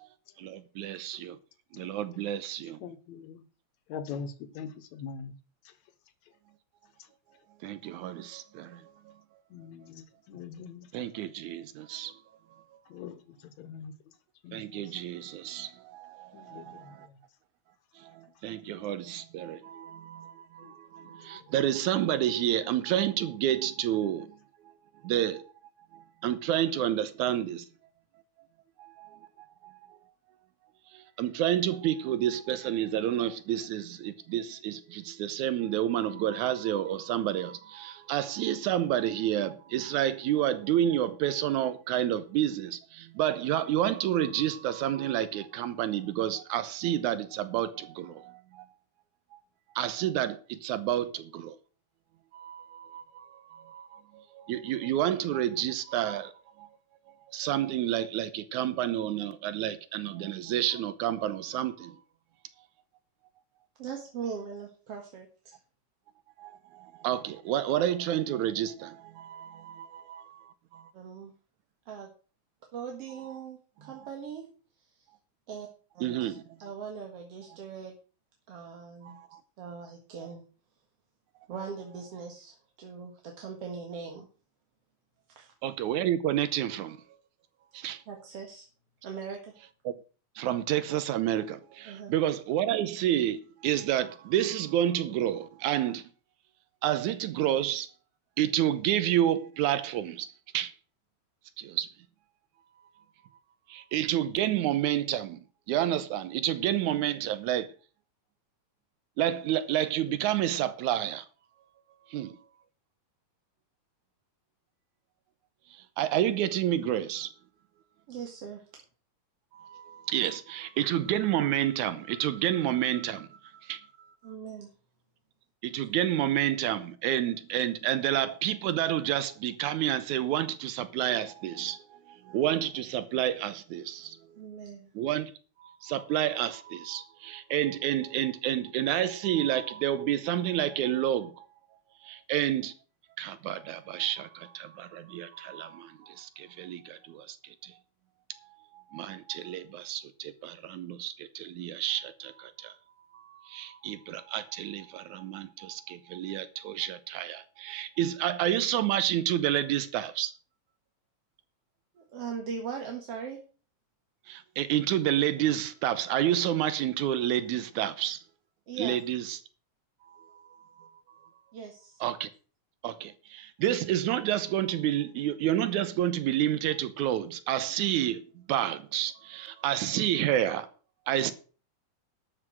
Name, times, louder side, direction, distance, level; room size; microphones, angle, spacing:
voice 1, 0.4-1.4 1.7-2.8 7.6-8.8 10.9-12.1 14.5-16.9 18.0-24.3 25.0-25.4 25.9-27.7 28.8-29.2 29.6-29.7 30.9-48.7 49.8-51.6 52.3-56.3 56.6-56.7 57.3-62.0 66.4-70.8 76.0-76.4 79.1-79.4 85.6-87.0 87.7-88.0 89.9-90.0 90.4-96.0 96.8-97.9 98.4-100.3 100.5-100.7 101.6-101.9 103.7-105.4 105.7-107.7 109.2-111.2 112.1-112.4 116.0-117.3 119.5-123.3 123.6-123.8 125.6-131.8 132.1-134.2 135.0-135.3 135.6-141.5 142.0-142.7 143.2-147.4 147.6-147.7 148.7-152.7 153.1-160.3 164.3-168.2 168.8-169.4 170.8-170.9 172.0-172.3 172.8-178.2 178.5-180.7 181.1-181.3, right 12 dB, 90° right, 2.3 m, -29 dB
voice 2, 1.7-2.3 2.8-3.4 3.9-5.3 5.6-5.8 6.2-6.3 7.0-7.1 9.5-10.9 12.9-14.2 14.4-15.0 16.3-17.2 18.2-18.3 20.6-21.5, left 6 dB, 75° left, 2.4 m, -44 dB
voice 3, 63.8-65.6 70.9-71.3 71.9-72.1 72.7-74.5 74.8-75.1 75.5-75.7 75.9-78.0 78.5-79.2 79.6-80.4 81.5-84.3 85.3-85.5 88.1-88.7 89.0-89.5 91.9-92.1 118.1-118.6 124.2-124.7 134.4-134.9 161.9-163.4 168.7-169.0 171.5-172.0, right 6 dB, 55° right, 2.5 m, -40 dB
12.5 x 6.1 x 6.3 m
omnidirectional pair, 3.3 m